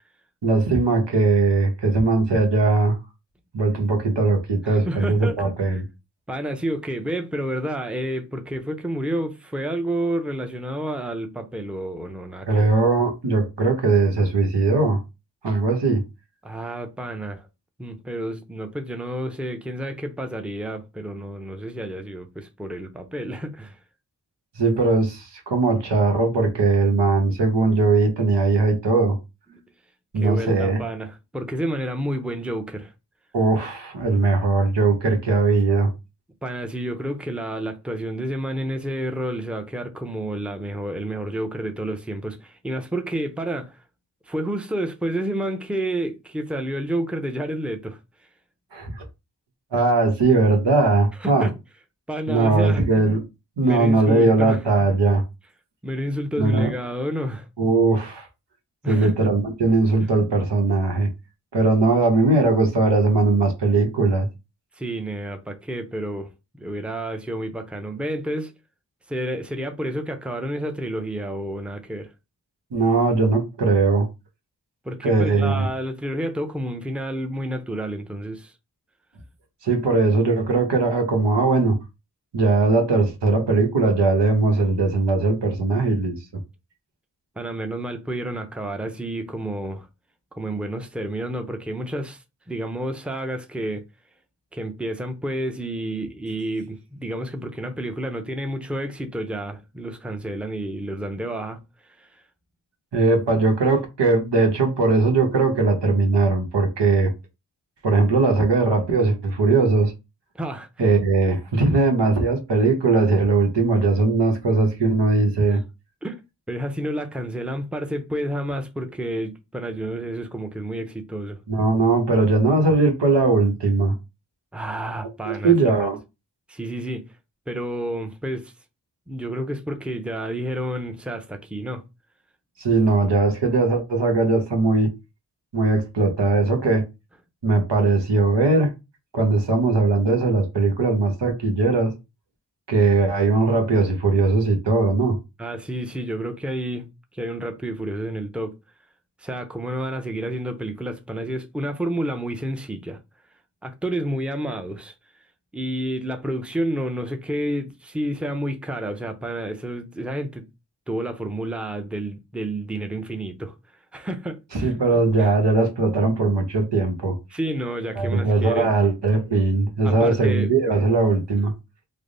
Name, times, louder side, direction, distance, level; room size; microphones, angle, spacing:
voice 1, 0.4-3.0 3.5-5.8 12.5-15.0 15.4-16.0 24.6-29.2 30.1-30.8 33.3-35.9 48.7-49.0 49.7-51.5 52.3-53.2 53.6-55.2 56.4-56.7 57.6-58.3 58.9-61.1 61.5-64.3 72.7-74.1 75.0-75.7 79.6-81.8 82.3-86.2 102.9-107.1 107.8-109.9 110.8-115.6 121.5-123.9 125.3-126.0 132.6-134.9 135.5-136.8 137.4-138.7 139.1-141.9 142.7-145.2 164.5-167.1 168.0-171.5, right 3 dB, 90° right, 1.0 m, -19 dB
voice 2, 4.6-5.5 5.7-5.8 6.3-12.7 16.4-17.5 17.8-23.8 29.5-29.6 30.2-32.9 36.4-43.8 44.3-48.0 51.2-51.5 52.1-52.8 53.6-54.6 55.8-57.5 58.8-59.3 60.0-60.1 64.8-66.3 66.5-68.5 69.1-72.1 74.8-78.5 87.4-89.9 90.3-93.8 94.5-101.6 102.0-102.1 110.3-110.7 115.5-115.6 116.0-116.2 116.5-121.4 124.5-125.5 126.5-127.0 127.5-128.5 129.1-131.8 145.4-146.9 147.1-148.6 149.2-153.0 153.6-154.9 155.5-160.5 160.9-163.5 163.9-164.7 165.2-165.3 167.3-168.7 169.8-170.5, right 1 dB, 5° right, 0.6 m, -30 dB
3.4 x 2.1 x 3.8 m
wide cardioid pair, 45°, 41 cm